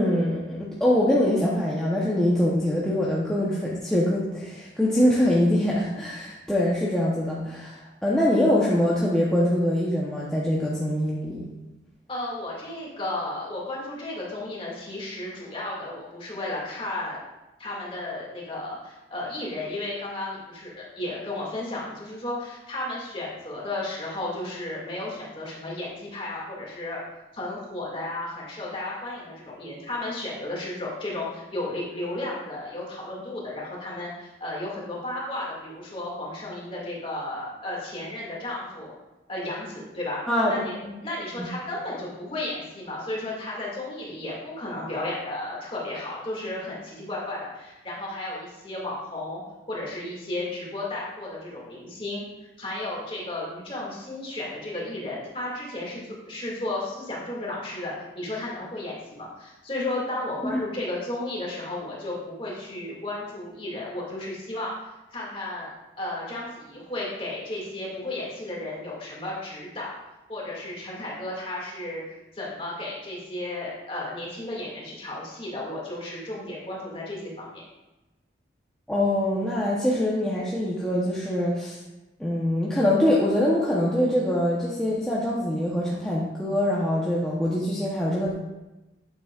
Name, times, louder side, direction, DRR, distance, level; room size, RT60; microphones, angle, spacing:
voice 1, 0.0-11.5 40.3-40.5 40.8-40.9 60.4-60.6 78.9-81.8 82.2-88.3, left 1 dB, 5° left, -7 dB, 0.8 m, -24 dB
voice 2, 12.1-17.2 17.6-27.0 27.3-38.9 39.3-40.2 40.5-40.8 41.0-49.4 49.7-52.2 52.6-64.7 65.1-70.0 70.3-77.6, left 2 dB, 30° left, -4 dB, 2.1 m, -33 dB
9.0 x 7.7 x 2.4 m, 1.0 s
head